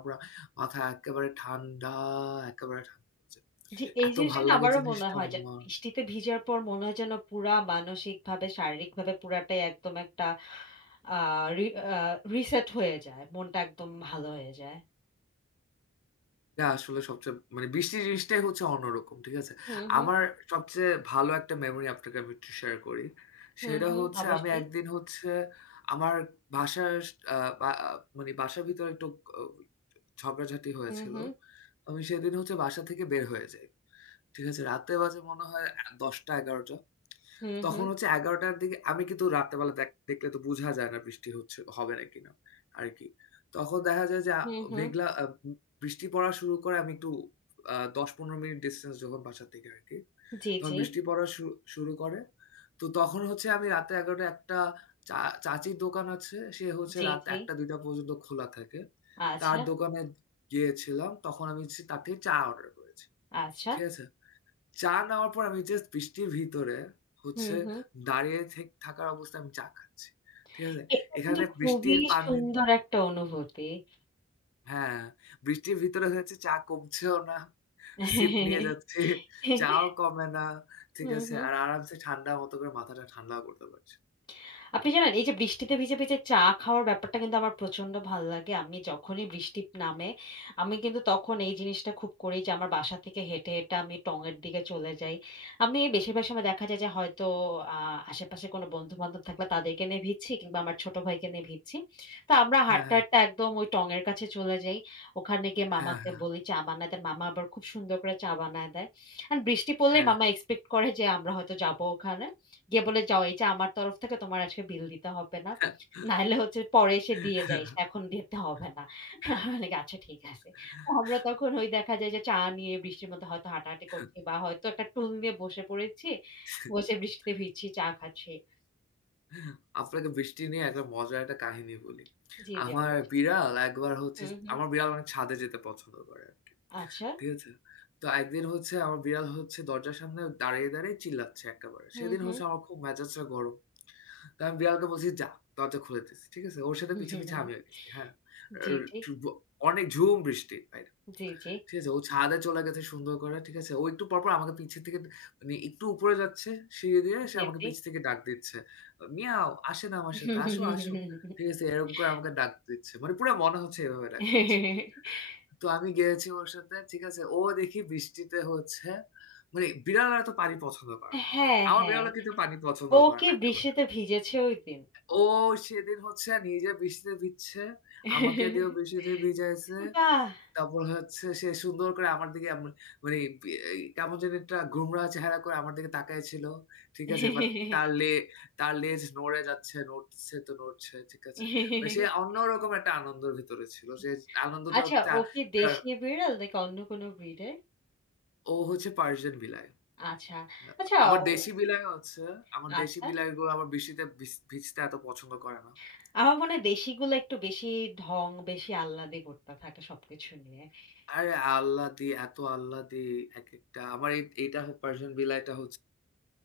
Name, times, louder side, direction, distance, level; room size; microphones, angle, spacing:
voice 1, 0.0-2.9 3.7-3.8 4.2-5.6 16.6-29.6 30.2-33.7 33.9-36.8 37.3-42.3 42.7-43.1 43.5-45.6 45.8-47.3 47.6-58.9 59.4-60.1 60.5-62.9 63.7-64.1 64.8-66.9 67.2-70.1 70.5-70.9 71.2-72.5 74.7-77.5 77.8-84.0 102.7-103.0 105.7-106.2 109.9-110.1 115.6-116.1 117.1-117.8 119.2-119.4 120.5-121.2 123.9-124.1 126.5-126.7 129.3-136.3 136.8-143.6 143.9-150.9 151.3-161.0 161.4-164.2 165.1-165.3 165.6-171.2 171.7-173.2 175.1-179.9 180.6-187.5 187.7-191.4 191.8-195.3 195.6-195.8 198.5-199.7 200.6-205.7 211.1-213.4 213.7-215.8, left 8 dB, 80° left, 0.4 m, -33 dB
voice 2, 3.7-5.3 5.6-14.8 19.7-20.1 23.6-24.6 30.9-31.3 37.4-37.9 44.4-44.9 50.3-50.9 57.0-57.5 59.2-59.7 63.3-63.8 67.3-67.8 70.5-71.0 71.2-73.8 78.0-78.7 79.0-79.1 79.4-79.9 81.0-81.5 84.3-110.4 110.7-112.3 112.7-115.6 116.0-128.4 132.4-132.9 134.2-134.6 136.7-137.2 141.9-142.4 146.9-148.0 148.5-149.0 151.2-151.6 157.3-157.7 160.1-161.3 161.9-162.1 164.2-165.4 171.1-172.1 172.9-174.8 178.0-178.7 179.0-179.2 179.8-180.5 187.1-187.8 191.4-192.1 194.3-194.4 194.7-197.6 200.0-201.4 202.7-203.1 205.8-209.3 209.6-209.9 210.2-210.9, left 2 dB, 20° left, 1.6 m, -31 dB
5.3 x 2.7 x 3.1 m
head